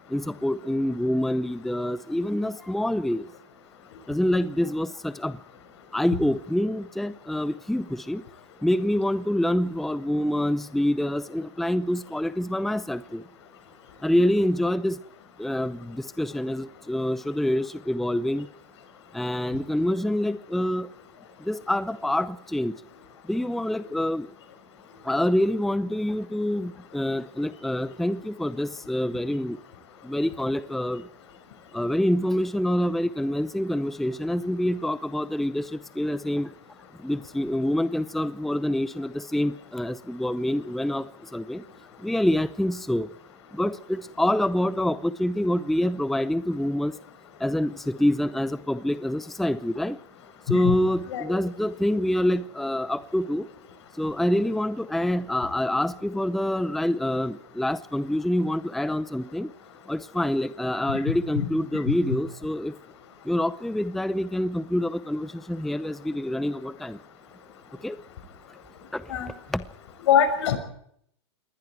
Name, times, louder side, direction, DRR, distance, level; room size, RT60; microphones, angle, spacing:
voice 1, 0.1-3.3 4.1-5.4 5.9-8.2 8.6-13.2 14.0-15.0 15.4-18.5 19.1-20.9 21.5-22.7 23.3-24.3 25.0-29.6 30.0-31.0 31.7-36.5 37.0-41.1 41.3-41.6 42.0-43.1 43.5-46.9 47.4-50.0 50.5-53.5 54.0-59.5 59.9-62.7 63.3-67.0 67.8-68.0 68.9-69.0 69.5-69.6, left 1 dB, ahead, 14 dB, 0.7 m, -26 dB
voice 2, 70.1-70.6, left 9 dB, 70° left, 9 dB, 5.9 m, -22 dB
27.5 x 20.5 x 4.7 m, 0.69 s
hypercardioid pair, 130°, 15 cm